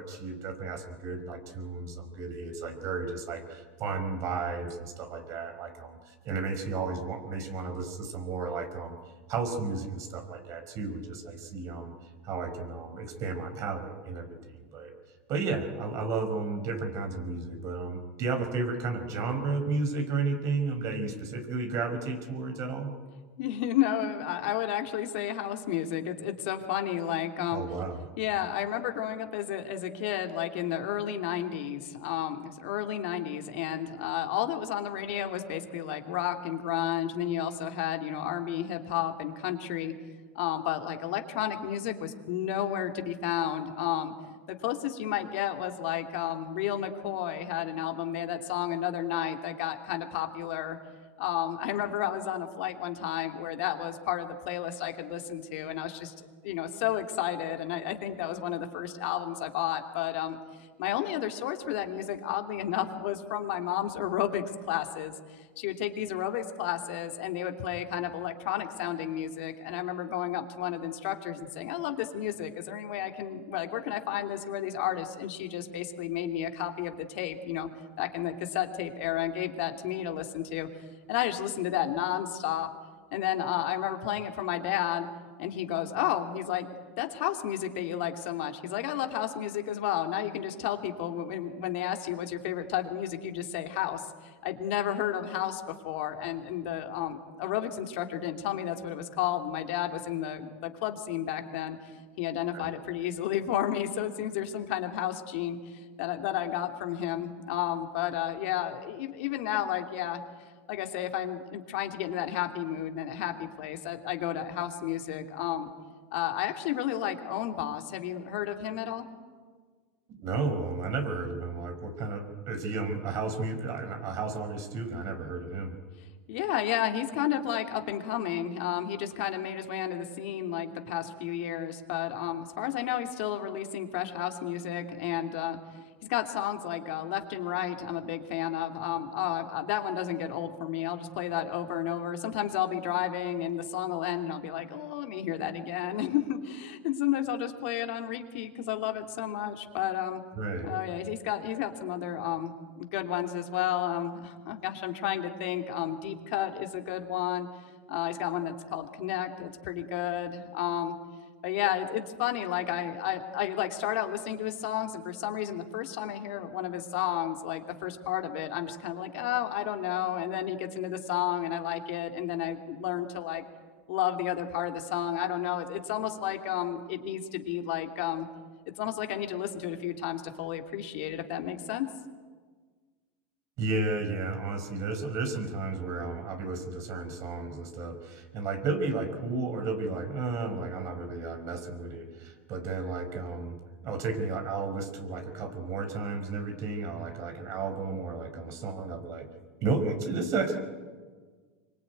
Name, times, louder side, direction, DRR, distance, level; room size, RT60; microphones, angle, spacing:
voice 1, 0.0-9.0 9.3-11.9 12.2-14.3 14.5-14.9 15.3-22.9 27.5-28.0 102.5-102.7 120.2-125.7 150.4-150.8 183.6-193.6 193.8-199.3 199.6-200.6, right 3 dB, 50° right, 6 dB, 5.1 m, -33 dB
voice 2, 23.4-27.6 28.2-39.9 40.3-44.1 44.5-50.8 51.2-60.4 60.8-77.7 78.0-80.7 81.1-82.7 83.1-85.1 85.4-86.7 87.0-101.9 102.2-110.2 110.7-115.7 116.1-119.1 126.3-135.6 136.0-150.2 150.6-157.5 157.9-161.0 161.4-173.4 173.9-178.3 178.8-181.9, left 11 dB, 65° left, 4 dB, 3.0 m, -32 dB
26.0 x 23.5 x 9.5 m, 1.5 s
hypercardioid pair, 100°, 7 cm